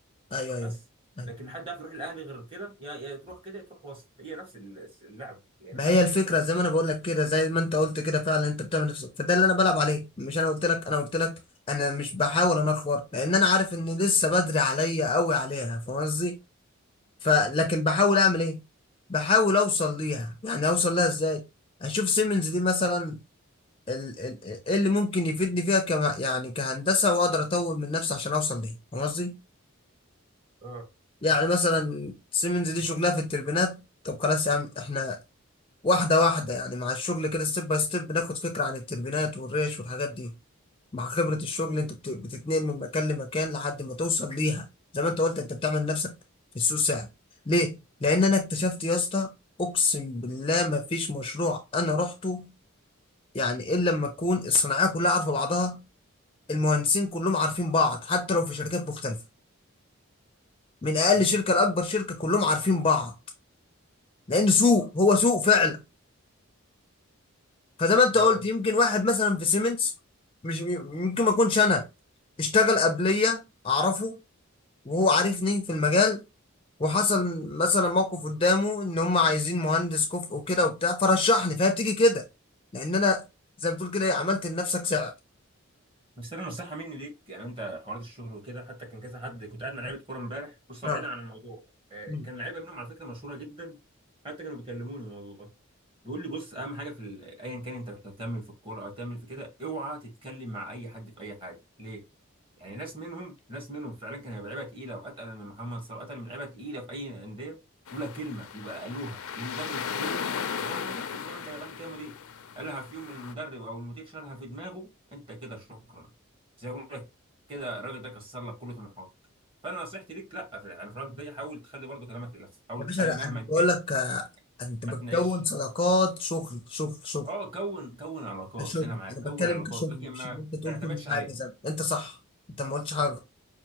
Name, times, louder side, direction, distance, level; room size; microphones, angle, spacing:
voice 1, 0.3-0.7 1.2-1.3 5.7-11.4 11.7-16.4 17.2-18.6 19.1-21.4 21.8-23.2 23.9-29.3 31.2-33.8 34.0-35.2 35.8-40.3 40.9-44.7 44.9-46.1 46.5-47.1 47.5-49.3 49.6-52.5 53.3-55.8 56.5-59.2 60.8-63.1 64.3-65.8 67.8-69.9 70.4-71.9 72.4-74.1 74.9-76.2 76.8-82.2 82.7-83.2 83.6-85.1 90.8-91.0 92.1-92.3 122.9-124.3 124.6-127.3 128.6-132.2 132.6-133.2, left 3 dB, 25° left, 0.5 m, -25 dB
voice 2, 1.3-5.8 6.2-6.4 30.6-30.9 41.6-41.9 61.1-61.3 68.1-68.4 86.2-91.6 91.9-93.8 94.2-95.5 96.0-102.0 102.6-107.6 107.9-110.2 110.5-112.1 112.5-116.1 116.6-117.0 117.5-119.1 119.6-123.7 124.8-125.4 127.2-131.3, right 1 dB, 25° right, 1.2 m, -39 dB
sound 1, 107.9-113.3, left 7 dB, 75° left, 0.5 m, -36 dB
5.5 x 2.4 x 2.8 m
head